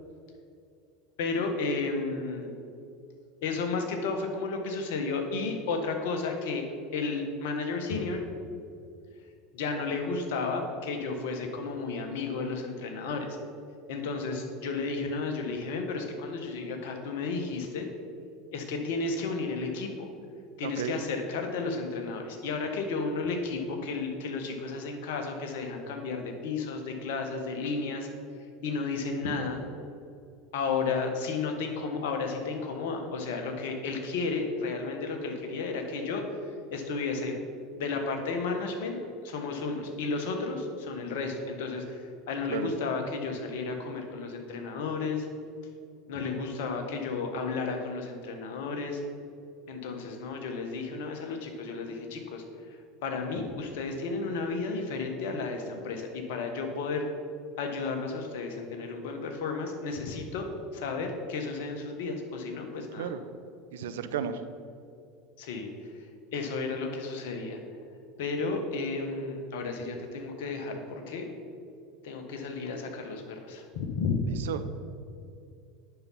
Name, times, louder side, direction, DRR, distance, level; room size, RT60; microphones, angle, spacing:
voice 1, 1.2-2.6 3.4-6.6 6.9-8.2 9.5-13.4 13.9-17.9 18.5-20.1 20.6-28.1 28.6-29.6 30.5-36.4 36.7-37.3 37.7-45.3 46.1-49.0 49.7-52.4 53.0-57.1 57.6-63.2 65.4-65.7 65.9-66.1 66.3-67.6 68.2-71.3 72.0-74.2, left 4 dB, 60° left, 4 dB, 1.3 m, -33 dB
voice 2, 20.6-20.9 42.5-42.7 63.0-63.2 63.7-64.4 74.3-74.6, right 8 dB, 70° right, 10 dB, 0.6 m, -33 dB
9.4 x 5.9 x 5.7 m, 2.4 s
figure-of-eight pair, 75°, 0 cm